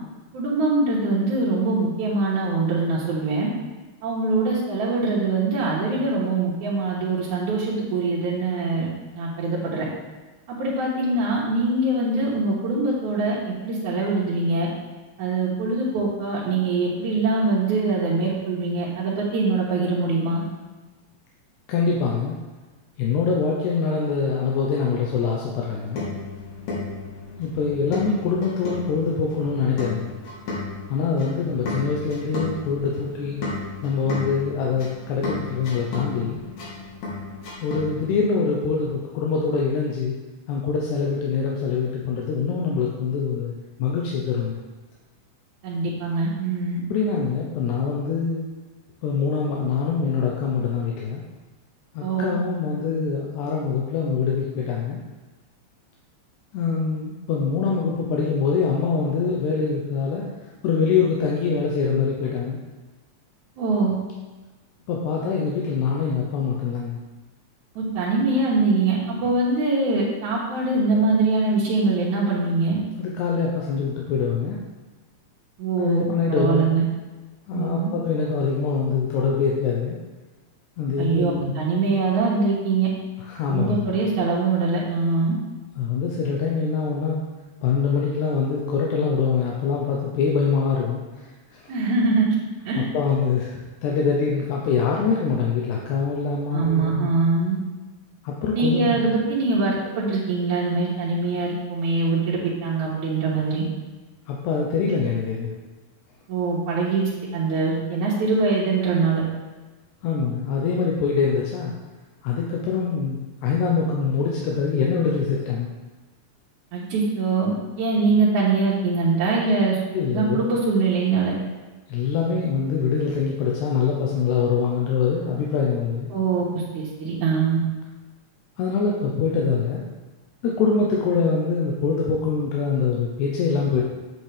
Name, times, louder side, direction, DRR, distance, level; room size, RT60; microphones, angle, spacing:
voice 1, 0.3-3.5 4.0-8.9 9.1-9.9 10.5-14.7 15.2-20.4 45.6-46.8 52.0-52.3 63.6-63.9 67.8-72.8 75.6-76.8 77.5-77.9 81.0-82.9 83.5-85.4 91.7-92.3 92.7-92.8 96.5-97.6 98.5-103.7 106.3-109.2 116.7-119.8 120.1-121.3 126.1-126.4 126.7-127.6, right 3 dB, 80° right, -7 dB, 2.6 m, -23 dB
voice 2, 21.7-22.4 23.0-26.1 27.4-30.1 30.9-33.4 33.8-36.4 37.6-40.1 40.5-43.5 43.8-44.6 46.9-48.4 49.0-51.2 51.9-55.0 56.5-60.2 60.6-62.6 64.9-67.0 73.0-74.6 75.8-76.8 77.5-80.0 80.8-81.5 83.3-83.9 85.8-87.3 87.6-91.7 92.8-97.1 98.2-99.0 104.3-105.5 110.0-111.7 112.2-115.7 119.9-120.4 121.9-126.1 128.6-129.8 130.4-133.8, left 5 dB, 90° left, -2 dB, 2.2 m, -24 dB
sound 1, 25.7-38.0, left 3 dB, 70° left, 2.8 m, -34 dB
7.8 x 7.2 x 3.3 m, 1.3 s
omnidirectional pair, 3.3 m